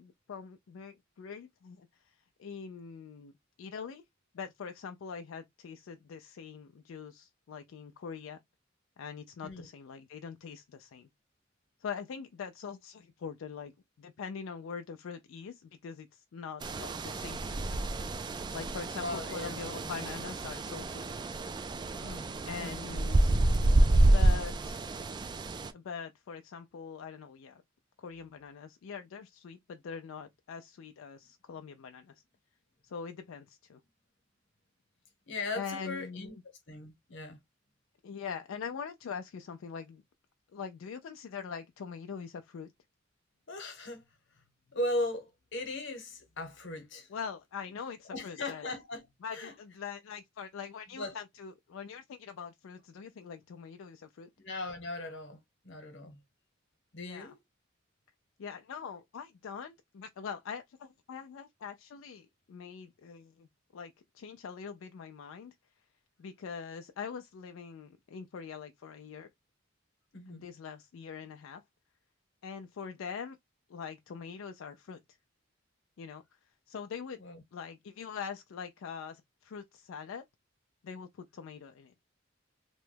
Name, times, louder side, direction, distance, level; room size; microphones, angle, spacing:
voice 1, 0.0-3.3 3.6-4.0 4.3-8.4 9.0-11.1 11.8-13.7 14.0-17.8 18.5-21.1 22.5-23.3 24.1-24.9 25.7-27.6 28.0-32.1 32.8-33.8 35.5-36.3 38.0-40.0 40.5-42.7 47.1-48.7 49.2-54.3 57.0-57.3 58.4-63.5 63.7-65.5 66.2-69.3 70.3-71.6 72.4-73.4 73.7-75.0 76.0-76.2 76.7-77.2 77.5-80.2 80.8-81.9, left 6 dB, 85° left, 0.4 m, -43 dB
sound 1, 16.6-25.7, right 1 dB, 25° right, 0.3 m, -28 dB
voice 2, 19.0-19.6 22.0-22.8 35.3-36.3 36.7-37.4 43.5-44.0 44.7-47.1 48.1-49.0 49.3-49.5 50.9-51.2 54.4-55.4 55.6-56.2 56.9-57.4 70.1-70.5 77.2-77.4, left 2 dB, 65° left, 1.0 m, -38 dB
3.0 x 2.2 x 3.2 m
head